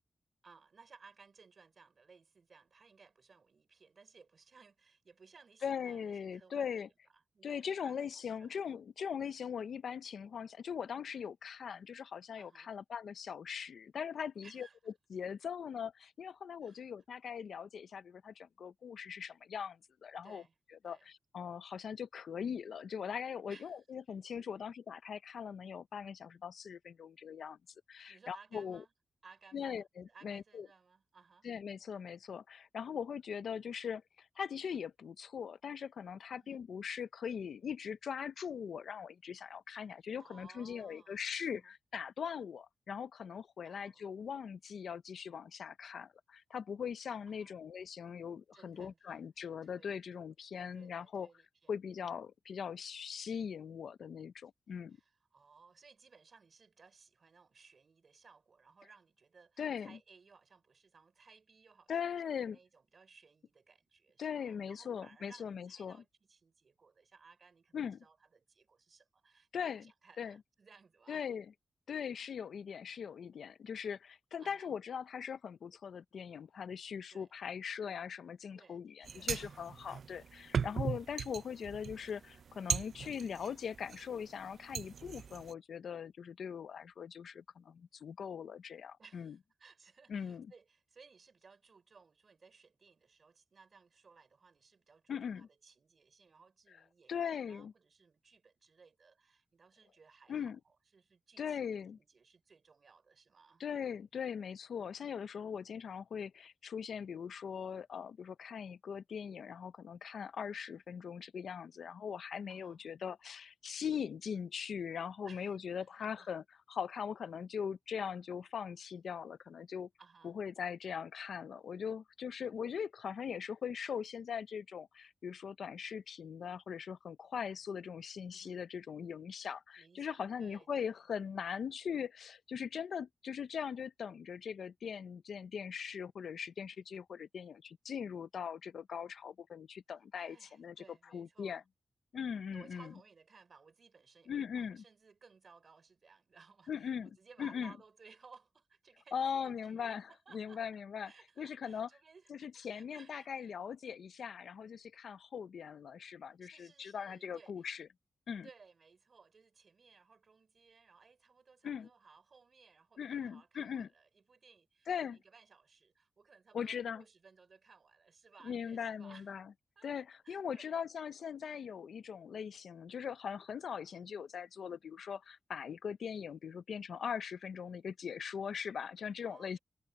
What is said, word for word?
啊，那像《阿甘正传》这样的类似这样，它应该也不算文艺片，但是也不像也不像你喜欢的那些对科幻片对吧？你有对，这种类型这种这种类型我一般情况下就我当时有看，就是好像有嗯哼，看了半个小时，但是它的确这个节奏呢因为后来我就有大概了解一下，比如说它整个故事是什么样子的，然后我会对觉得，对，嗯，好像就可以了。就我大概我因为我记得很清楚，我当时打开看了能有半个小时到四十分钟这个样子，你说然后阿甘吗？阿甘对，吗？是《阿甘没没错。正传》吗？啊哈，对，没错没错。然后我会觉得就是它的确也不错，但是可能它嗯哼，并不是可以一直抓住我，让我一直想要看下去，有可能中间有一个哦，事嗯哼，打断我，然后可能回来哦就忘记要继续往下看了。它不会像那种哦，类型有侦很多探片，转折的对，对这种片，然后对推理片，会比较比较吸引我的那种，嗯。哦，所以基本上你是比较喜欢那种悬疑的效果，然后让你觉得猜 对，A 又好像不是，然后猜 B 又好像是的对，那一种比较悬疑的感觉，是对，吗？没然后反错没而让你错没错。猜到剧情结果的，像阿甘，你可能知嗯，道它的结果是什么，你就不对，想看了，对。是这样子吗？对，对，是有一点是有一点，就是但但是我啊，知道它是很不错的电影，它的叙述、对拍摄呀，什么镜头对，语言的确是很好，对。然后但是我会觉得就是可能去了解、感受一下，然后看一部分，我觉得就是对于我来说就是可能足够了这样，嗯，嗯，所以所以你是比较注重说你在选电影的时候，其那这样说来的话，你是比较注嗯嗯，重它的情节性，然后至于演员啊，对，或者是什么剧本之类的，你倒是觉得还好嗯，哦，是是剧情跟对。情节是最重要的，是吗？对对，没错。像有的时候我经常会出现，比如说，呃，比如说看一个电影，然后可能看二十分钟这个样子，然后我还没有啊，觉得吸引进去，然后没有觉得它很好看，我可能就这样就放弃掉了，可能就啊哈，不会再这样看了。我就就是我觉得好像也是会受现在这种，比如说短视频的，或者是很快速的这种信息的嗯哼，这种影响。就是好影响，像你会对对，很难去就是真的就是这样就等着这个电电电视或者是电视剧或者电影去进入到这个高潮部分，你去等待对前面的这个对，没铺垫。错。嗯嗯嗯，我超同意你的看法，我自己本身也嗯会这样，我嗯，甚至更糟糕是怎样，你知道吗？嗯我嗯，直接把它拉嗯嗯，到最后去看哦，结明白局，明白明白，就是可能就跟就是前面大概了解一下，然后就去看后边了，是吧？就是是是知道它这个是对故事。嗯，对，没错，就是前面，然后中间，然后哎，差不多差不嗯，多，好，后面，然后一定好像嗯嗯，嗯嗯，看完了。一部电影可能对。一个半小时，我可能差不多我知道。六十分钟就看完了，是吧？你明白也是吧？明白，对，因为我知道对，像现在有一种类型，就是好像很早以前就有在做的，比如说把一个电影，比如说变成二十分钟的一个解说，是吧？像这种类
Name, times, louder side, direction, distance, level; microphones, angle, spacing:
voice 1, 0.4-6.7 7.1-8.8 12.4-12.8 14.4-14.8 16.6-16.8 20.2-20.5 20.8-21.1 23.5-23.8 28.1-28.9 29.2-29.8 30.1-31.5 36.3-36.6 40.1-41.2 41.6-41.7 43.6-44.1 47.3-47.6 48.5-49.3 49.6-50.0 50.5-51.7 54.9-71.3 74.4-74.7 77.1-77.3 78.5-79.3 79.9-80.1 89.0-103.6 112.5-112.8 115.2-115.6 116.0-116.3 120.0-120.3 128.3-128.7 129.8-130.9 140.2-141.6 142.5-150.6 151.0-153.5 156.4-157.5 158.4-169.3 169.7-169.9 170.2-170.9 179.2-179.6, right 5 dB, 45° right, 4.8 m, -61 dB
voice 2, 5.6-6.9 7.4-14.7 15.1-20.4 20.8-27.6 27.9-28.8 29.5-30.7 31.4-51.3 51.7-55.0 59.6-60.0 61.9-62.6 64.2-66.0 67.7-68.0 69.5-69.9 70.2-70.3 71.1-71.5 71.9-89.4 90.1-90.5 95.1-95.5 97.1-97.7 100.3-100.6 101.4-102.0 103.6-119.9 120.2-140.8 141.1-141.6 142.1-142.9 144.3-144.8 146.7-147.1 147.4-147.7 149.1-150.1 150.3-151.1 151.4-151.9 152.3-157.9 158.3-158.5 161.6-161.9 163.0-163.9 164.9-165.2 166.5-167.0 168.5-169.4 169.8-179.6, left 7 dB, 80° left, 0.6 m, -41 dB
sound 1, 79.0-84.0 84.4-85.5, right 6 dB, 65° right, 0.4 m, -38 dB
wide cardioid pair, 165°, 0 cm